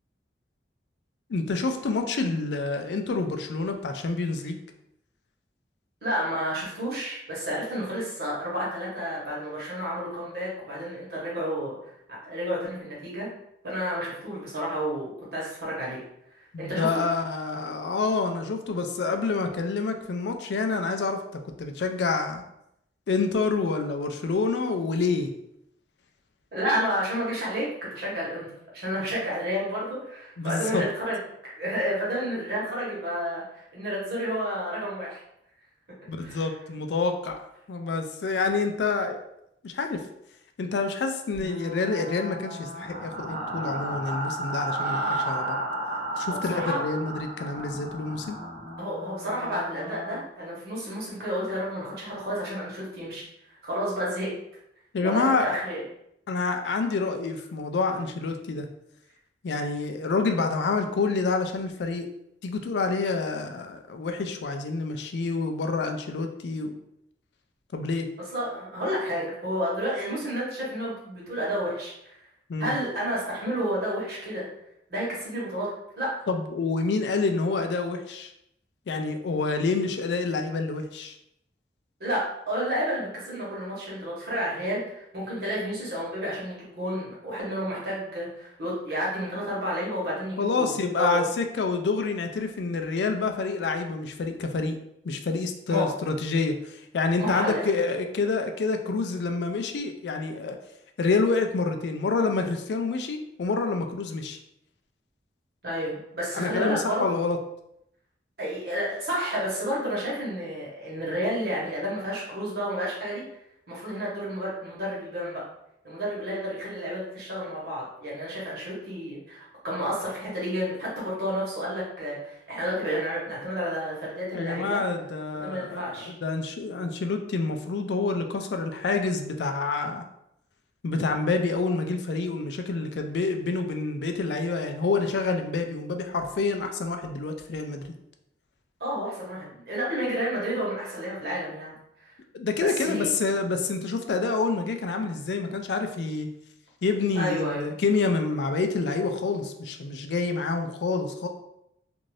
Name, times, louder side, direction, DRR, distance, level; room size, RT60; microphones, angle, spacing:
voice 1, 1.3-4.6 16.5-21.2 21.4-22.4 23.1-25.3 30.4-30.8 36.1-37.4 37.7-39.2 39.6-40.0 40.6-45.6 46.2-48.4 54.9-55.6 56.3-58.7 59.4-62.1 62.4-66.7 67.7-68.1 72.5-72.7 76.3-78.3 78.9-81.2 90.4-94.8 95.0-100.6 101.0-104.4 106.3-107.4 124.3-130.0 130.8-137.9 142.3-146.3 146.8-151.3, left 4 dB, 75° left, 6 dB, 0.4 m, -27 dB
voice 2, 6.0-11.8 12.2-13.3 13.6-16.0 16.6-17.0 26.5-28.5 28.7-31.2 31.6-35.2 36.2-36.4 46.3-46.8 48.8-53.2 53.6-54.3 55.0-55.8 68.3-72.2 72.6-74.4 74.9-75.7 76.0-76.1 82.0-91.3 95.7-95.9 97.2-97.8 105.6-107.2 108.4-113.2 113.7-115.4 115.8-124.8 125.3-126.1 138.8-142.1 142.6-143.1 147.1-147.7, equal, 60° right, -6 dB, 1.3 m, -30 dB
sound 1, 41.3-50.2, right 1 dB, 45° right, 0.8 m, -33 dB
2.6 x 2.5 x 3.1 m, 0.78 s
head